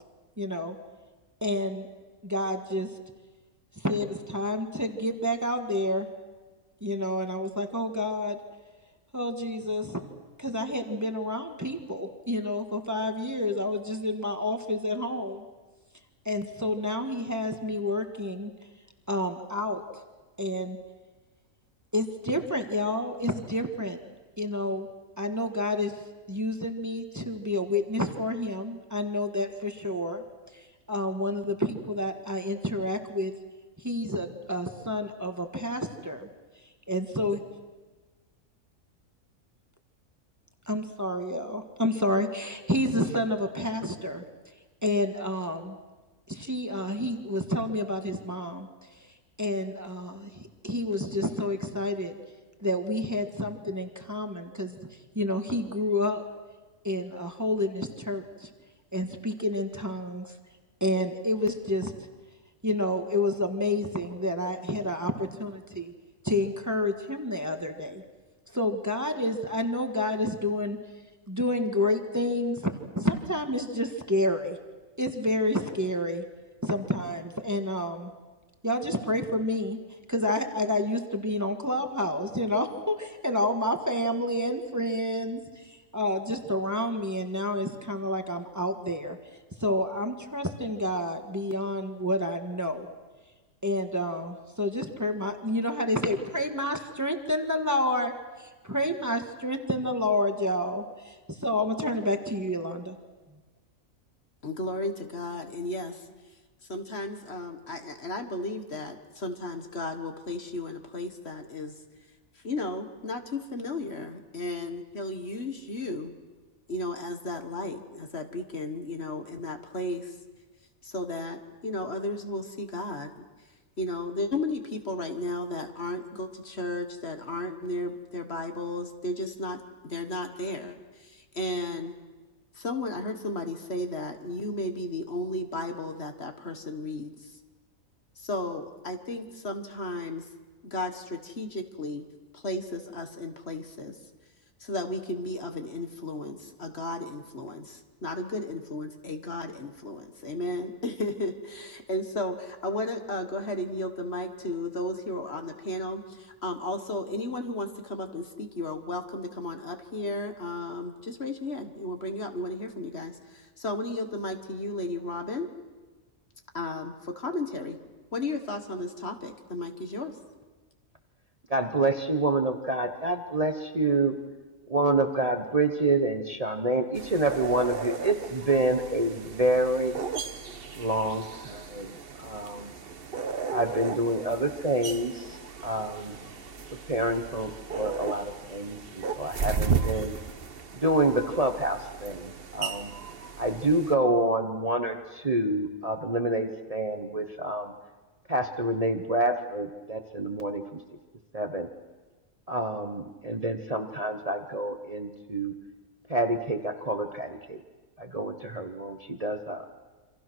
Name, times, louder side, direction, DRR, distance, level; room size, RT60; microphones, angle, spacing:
voice 1, 0.4-0.8 1.4-1.9 2.2-2.9 3.8-6.1 6.8-8.4 9.1-10.0 10.4-15.4 16.2-18.5 19.1-20.0 20.4-20.8 21.9-24.0 24.4-24.9 25.2-25.9 26.3-30.2 30.5-33.3 33.8-36.3 36.9-37.4 40.7-44.2 44.8-45.8 46.3-48.7 49.4-52.1 52.6-54.8 55.1-56.2 56.8-58.5 58.9-60.3 60.8-61.9 62.6-65.9 66.2-68.0 68.5-70.8 71.3-74.6 75.0-76.2 76.6-78.1 78.6-79.8 80.1-89.2 89.6-92.9 93.6-103.0, left 1 dB, 15° right, 5 dB, 1.6 m, -29 dB
voice 2, 104.4-106.1 106.7-111.8 112.4-116.1 116.7-120.1 120.8-123.2 123.8-131.9 132.5-137.3 138.2-140.2 140.6-142.1 142.3-144.0 144.6-165.5 166.5-167.8 168.1-170.2, left 2 dB, 50° left, 6 dB, 1.9 m, -34 dB
voice 3, 171.5-174.1 174.7-180.0 180.7-181.9 182.2-182.7 183.5-185.2 185.6-186.1 186.9-190.1 190.8-192.9 193.4-197.7 198.3-200.6 201.3-201.7 202.5-205.5 206.1-207.6 208.0-209.6, right 2 dB, 30° right, 6 dB, 1.2 m, -27 dB
Kookaburra up close and personal, 176.9-193.9, right 5 dB, 45° right, 1.2 m, -35 dB
28.0 x 26.0 x 6.2 m, 1.3 s
omnidirectional pair, 1.4 m